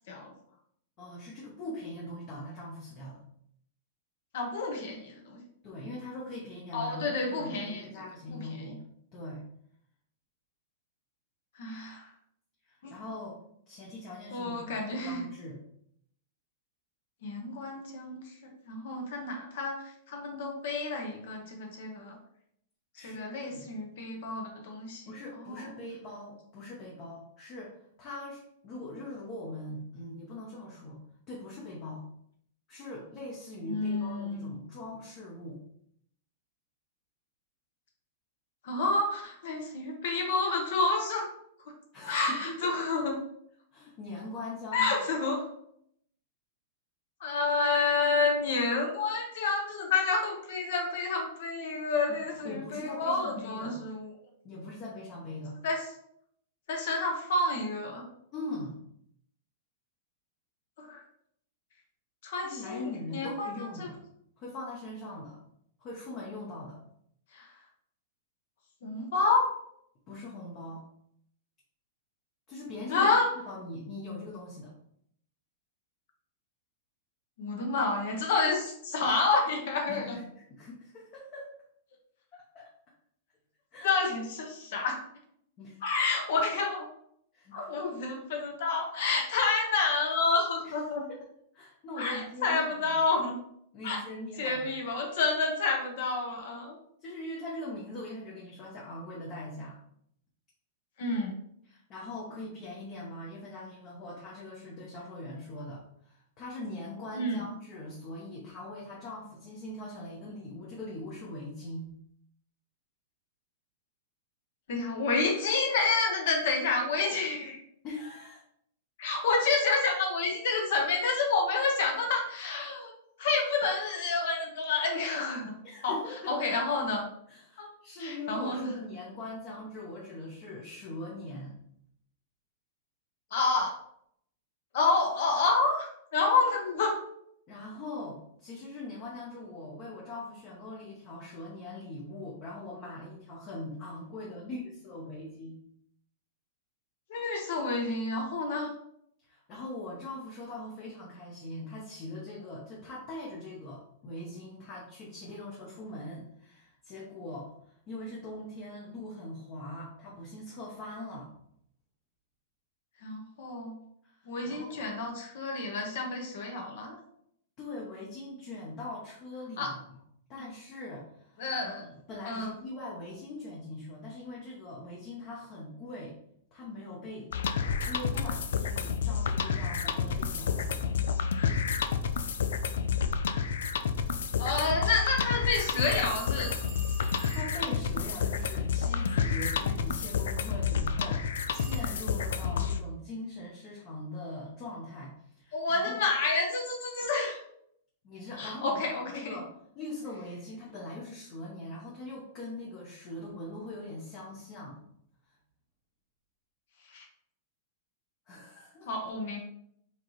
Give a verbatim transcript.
掉了吗？呃，是这个不便宜的东西导致她丈夫死掉的。啊，不便宜的东西。对，因为她说可以便宜点吗？哦，对对，不便宜，对对，不便宜。对。唉，然后前提条件是年我感觉关将至。年关将至，然后他拿他他们都背了一个这个这个这个类似于背包的东西。不是不是哦，背包，不是背包，是它是如果就是如果我们嗯也不能这么说，对，不是背包，是类似于背包的那嗯，种装饰物。啊，类似于背包的装饰，怎么年关将至。怎么呃年关将至，大家会背在背上背一个类似也不是于背在背上包的背的，装饰物，也不是在背上背的。是在在身上放一个，嗯，穿不管男人女人都会年关将至，用的，会放在身上的，会出门用到的。红包不是红包，就是别人是可以啊！看到你你有这个东西的。我的妈呀，这到底是啥玩意儿啊？到底是啥？我要，我真不知道，太难了，那我给你揭猜不晓吧，到，我给你揭秘好了。揭秘吧，我真的猜不到了啊。就是因为它这个名字，我一开始就跟你说它叫昂贵的代价。嗯然后可以便宜点吗？一分价钱一分货，她这个是对销售员说的。她是年关将嗯，至，所以她为她丈夫精心挑选了一个礼物，这个礼物是围巾。等一下，围巾，等等等等一下，围巾，我确实有想到围巾这个层面，但是我没有想到它，它也不能是我的妈。好，OK，然后呢？是因为然后呢？我说的年关将至，我指的是蛇年。啊，哦哦哦，然后呢？然后其实是年关将至，我为我丈夫选购了一条蛇年礼物，然后我买了一条很昂贵的绿色围巾。绿色围巾，然后呢？然后我丈夫收到后非常开心，他骑着这个，就他带着这个围巾，他去骑电动车出门，结果因为是冬天，路很滑，他不幸侧翻了。然后围然后巾卷到车里了，像被蛇咬了。对，围巾卷到车里啊，了，但是，呃，嗯，本来只是嗯，意外围巾卷进去了，但是因为这个围巾它很贵，它没有被割断，所以丈夫就这样活了这一年。呃，那那它被蛇咬是？他被蛇咬，就是妻子得知一切崩溃了以后，陷入了到这种精神失常的状态。我然后的妈呀，这这你知道，然后这这，OK 你知道这 OK，个绿色的围巾，它本来又是蛇年，然后它又跟那个蛇的纹路会有点相像。好，我明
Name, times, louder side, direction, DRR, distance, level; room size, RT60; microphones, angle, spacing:
voice 1, 1.0-3.2 5.6-8.8 9.1-9.4 12.7-13.4 13.7-15.6 22.9-23.7 25.1-31.0 31.3-32.0 32.7-35.6 41.9-42.6 43.7-45.0 52.1-53.8 54.4-55.6 58.3-58.8 62.4-64.0 64.4-65.4 65.8-66.8 70.1-70.8 72.5-73.1 73.4-74.7 79.9-80.2 80.5-81.5 82.3-82.7 83.7-83.9 85.6-85.8 87.3-87.7 90.6-90.7 91.1-91.2 91.5-93.0 93.7-94.7 97.0-99.8 101.6-111.9 117.8-118.4 125.6-126.5 127.3-131.6 137.5-145.6 149.3-157.5 157.9-161.3 164.0-164.8 167.6-169.8 170.3-176.2 176.5-177.3 177.8-180.9 187.0-196.0 198.0-199.5 199.7-204.8 208.3-208.9, left 1 dB, 25° left, -4 dB, 0.9 m, -42 dB
voice 2, 4.3-5.4 6.7-7.9 8.3-8.8 11.5-12.1 12.8-12.9 14.3-15.2 17.2-18.4 18.7-22.2 23.0-25.0 25.4-25.7 33.6-34.5 38.6-41.2 42.1-43.2 44.7-45.5 47.2-54.1 55.6-55.9 56.7-58.0 60.8-61.0 62.2-63.9 67.3-67.5 68.8-69.5 72.9-73.3 77.4-80.2 83.8-85.0 85.8-86.9 87.5-91.1 92.0-93.4 93.8-94.0 94.4-96.7 101.0-101.4 107.1-107.4 114.7-117.6 119.0-122.9 123.2-125.6 125.8-126.0 126.3-127.0 127.6-127.7 128.0-128.7 133.3-133.7 134.7-137.0 147.1-148.7 163.0-163.7 164.3-167.0 169.6-169.7 171.4-171.9 172.3-172.5 184.4-186.5 195.5-197.4 198.4-199.4 206.9-207.0 208.9-209.4, left 3 dB, 50° left, 2 dB, 1.0 m, -29 dB
sound 1, 177.3-192.8, left 6 dB, 85° left, 0.4 m, -30 dB
sound 2, 185.5-187.6 191.5-191.8, right 3 dB, 20° right, 0.9 m, -46 dB
4.5 x 3.8 x 3.1 m, 0.69 s
supercardioid pair, 180°, 0 cm